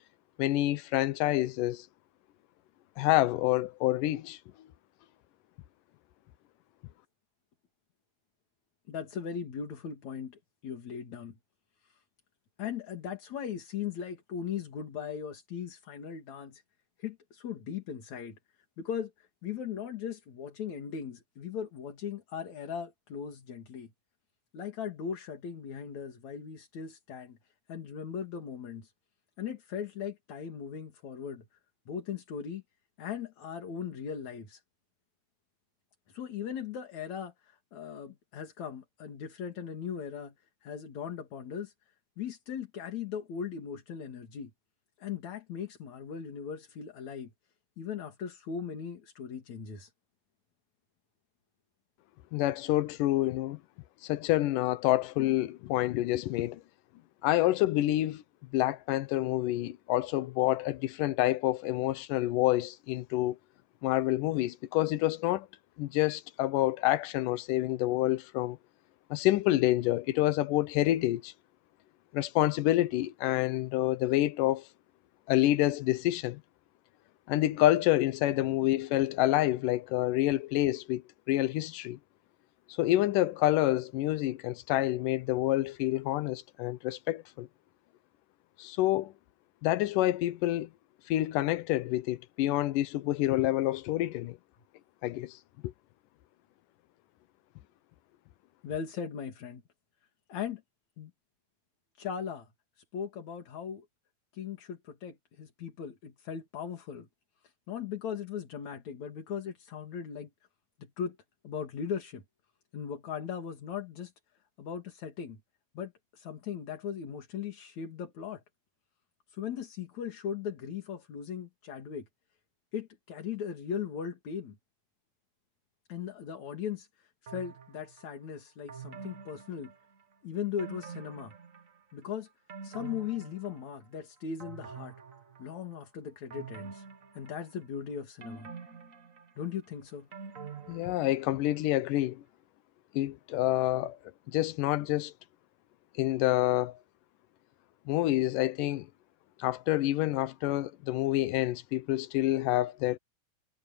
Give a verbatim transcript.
many franchises have or, or reach. That's a very beautiful point you've laid down. And uh, that's why scenes like Tony's goodbye or Steve's final dance hit so deep inside. Because we were not just watching endings, we were watching our era close gently. Like our door shutting behind us while we still stand and remember the moments. And it felt like time moving forward, both in story and our own real lives. So even if the era uh, has come, a different and a new era has dawned upon us, we still carry the old emotional energy. And that makes Marvel Universe feel alive even after so many story changes. That's so true, you know. Such an uh, thoughtful point you just made. I also believe Black Panther movie also brought a different type of emotional voice into Marvel movies because it was not just about action or saving the world from a simple danger. It was about heritage, responsibility, and uh, the weight of a leader's decision. And the culture inside the movie felt alive, like a real place with real history. So even the colors, music, and style made the world feel honest and respectful. So that is why people feel connected with it beyond the superhero level of storytelling, I guess. Well said, my friend. And Chala spoke about how king should protect his people. It felt powerful, not because it was dramatic, but because it sounded like the truth about leadership. And Wakanda was not just about a setting, but something that was emotionally shaped the plot. So when the sequel showed the grief of losing Chadwick, it carried a real world pain. And the, the audience felt that sadness like something personal, even though it was cinema. Because some movies leave a mark that stays in the heart long after the credit ends. And that's the beauty of cinema. Don't you think so? Yeah, I completely agree. It uh, just not just in the movies. I think after even after the movie ends, people still have that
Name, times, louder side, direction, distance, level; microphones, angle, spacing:
voice 1, 0.4-1.9 3.0-4.7 52.3-53.6 54.0-56.6 57.2-58.2 58.5-63.4 63.8-65.5 65.8-68.6 69.1-71.3 72.1-74.7 75.3-76.4 77.3-81.0 81.3-82.0 82.7-87.5 88.6-89.1 89.6-90.7 91.1-94.4 95.0-95.4 140.7-142.2 142.9-144.0 144.3-145.1 146.0-146.8 147.9-148.9 149.4-153.0, left 15 dB, 90° left, 2.4 m, -28 dB
voice 2, 8.9-11.4 11.8-12.0 12.6-16.6 17.0-18.4 18.8-23.9 24.5-27.4 27.7-28.9 29.4-31.5 31.9-32.6 33.0-34.6 36.1-40.3 40.6-41.7 42.2-44.5 45.0-47.3 47.8-49.9 78.4-78.5 98.6-99.6 100.3-100.6 101.0-101.1 102.0-102.5 102.9-103.9 104.3-107.1 107.4-110.3 110.8-111.2 111.4-112.2 112.7-114.1 114.6-115.4 115.7-118.4 119.3-122.1 122.7-124.6 125.9-129.7 130.2-131.3 131.9-132.3 132.6-134.9 135.4-136.9 137.1-138.5 139.4-140.1, left 7 dB, 60° left, 3.8 m, -38 dB
sound 1, 127.3-128.1 128.7-130.1 130.6-131.9 132.3-133.9 134.4-135.7 136.3-137.7 138.2-141.5 141.8-141.9, right 6 dB, 55° right, 0.8 m, -46 dB
omnidirectional pair, 3.7 m